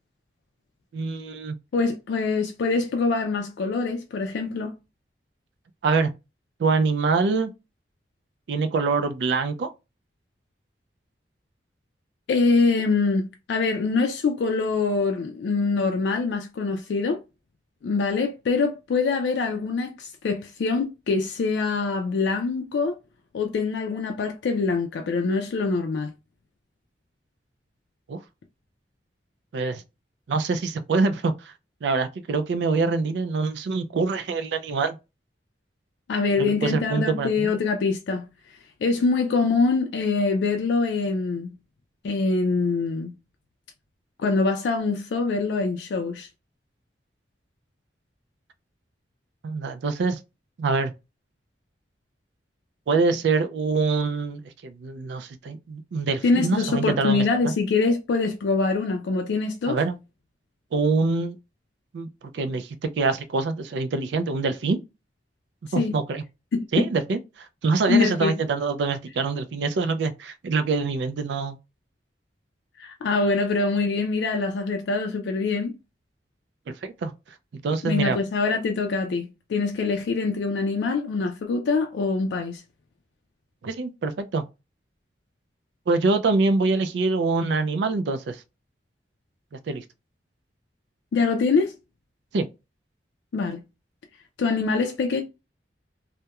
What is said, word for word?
Mm, Pues, pues puedes probar más colores, por ejemplo. a ver, ¿tu animal tiene color blanco? Em, a ver, no es su color normal más conocido, ¿vale? Pero puede haber alguna excepción que sea blanco o tenga alguna parte blanca, pero no es lo normal. Uf, pues no sé si se puede, pero la verdad es que creo que me voy a rendir. No, no se me ocurre el animal. A ver, Creo voy a que puede ser intentar punto para darte ti. otra pista. Es muy común eh, verlo en, en... Cuando vas a un zoo, verlo en shows. Anda, entonces, a ver, puede ser un. Es que no sé, está. Un delfín, Tienes no se dos va a intentar oportunidades. domesticar. Si quieres, puedes probar una. Como tienes A dos, ver, un. Porque me dijiste que hace cosas, es inteligente, un delfín. No, sí, no creo. ¿Sí? ¿Delfín? No sabía un que se estaba delfín. intentando domesticar un delfín. Eso es lo que, es lo que en mi mente no. Ah, bueno, pero muy bien, mira, lo has acertado súper bien. Perfecto. Entonces, Venga, mira, pues ahora te toca a ti. Tienes que elegir entre un animal, una fruta o un país. sí, sí, perfecto. Pues yo también voy a elegir un animal, entonces. Ya estoy listo. ¿Ya lo tienes? Sí, Vale. ¿Tu animal es pequeño?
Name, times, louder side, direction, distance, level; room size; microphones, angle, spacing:
voice 1, 0.9-1.6 5.8-6.1 6.6-7.5 8.5-9.7 28.1-28.2 29.5-29.8 30.3-31.5 31.8-35.0 36.4-37.5 49.4-50.2 50.6-50.9 52.9-57.5 59.7-60.0 60.7-61.4 61.9-62.1 62.3-64.8 65.7-66.2 66.7-67.2 67.6-71.6 76.8-77.1 77.6-78.2 83.6-84.4 85.9-88.4 89.7-89.8 92.3-92.5, right 4 dB, 80° right, 0.4 m, -25 dB
voice 2, 1.7-4.7 12.3-17.2 17.8-23.0 23.3-26.1 36.1-38.3 38.8-41.6 42.0-43.1 44.2-46.3 56.2-59.8 65.8-65.9 66.5-66.9 67.9-68.3 72.8-75.8 77.8-82.6 91.1-91.7 93.3-93.6 94.4-95.2, left 4 dB, 80° left, 0.3 m, -24 dB
2.3 x 2.1 x 2.8 m
head